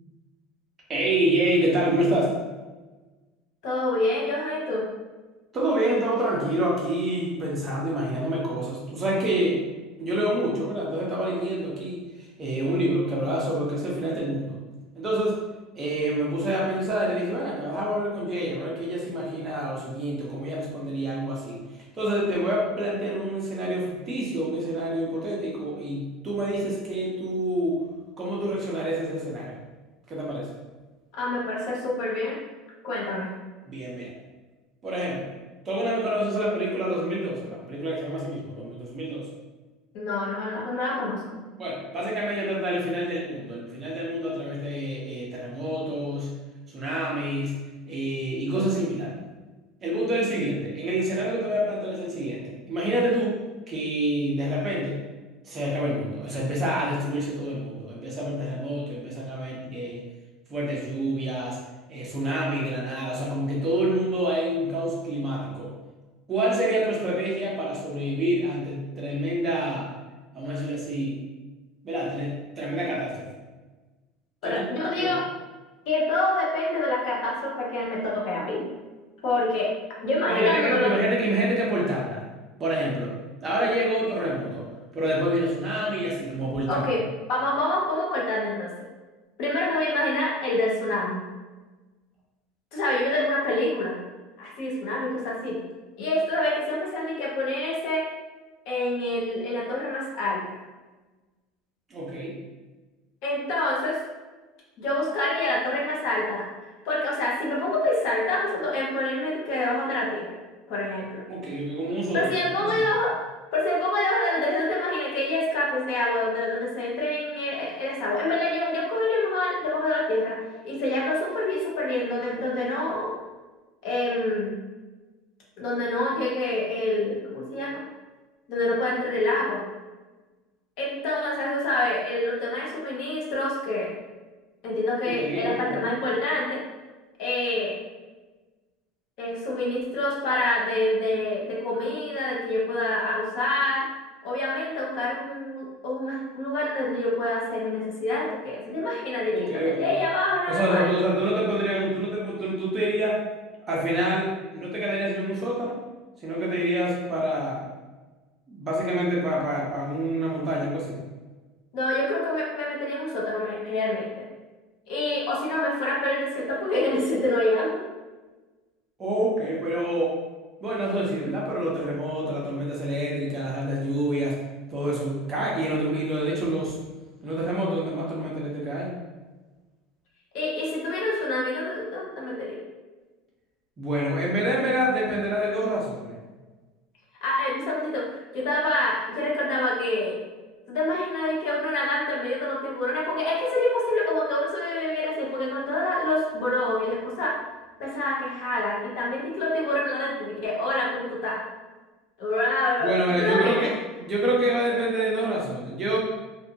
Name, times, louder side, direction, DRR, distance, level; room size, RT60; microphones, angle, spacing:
voice 1, 0.9-2.4 5.5-9.6 10.0-12.0 12.4-14.5 14.9-15.4 15.8-21.6 21.9-27.8 28.2-29.6 30.1-30.5 33.7-34.1 34.8-35.3 35.6-39.3 41.6-46.3 46.7-47.6 47.9-49.2 49.8-53.4 53.7-55.0 55.4-60.0 60.5-61.6 61.9-65.7 66.3-69.9 70.3-71.2 71.8-73.3 74.4-75.2 80.2-82.2 82.6-83.1 83.4-84.7 84.9-86.9 101.9-102.4 111.3-112.3 112.6-112.7 135.1-135.8 149.3-149.9 150.5-153.2 153.7-155.8 156.2-157.6 158.5-161.0 169.0-170.2 170.6-174.4 174.7-176.8 177.2-178.9 183.8-186.2 202.8-203.7 204.0-206.0, right 1 dB, 20° right, -4 dB, 0.6 m, -27 dB
voice 2, 3.6-4.9 31.1-32.4 32.8-33.3 39.9-41.4 74.4-75.2 75.9-78.7 79.2-79.7 80.0-81.0 86.7-88.7 89.4-91.3 92.7-94.0 94.4-95.6 96.0-98.0 98.7-100.6 103.2-104.0 104.8-106.5 106.8-110.3 110.7-111.2 112.1-113.2 113.5-120.4 120.6-123.1 123.8-124.6 125.6-127.8 128.5-129.6 130.8-133.9 134.6-136.6 137.2-137.8 139.2-143.8 144.2-150.9 161.7-164.2 164.9-167.8 180.3-182.6 187.2-190.2 190.7-197.4 197.8-201.4 202.2-203.7, left 1 dB, 50° left, -2 dB, 0.6 m, -27 dB
2.6 x 2.2 x 2.6 m, 1.2 s
cardioid pair, 170°, 0 cm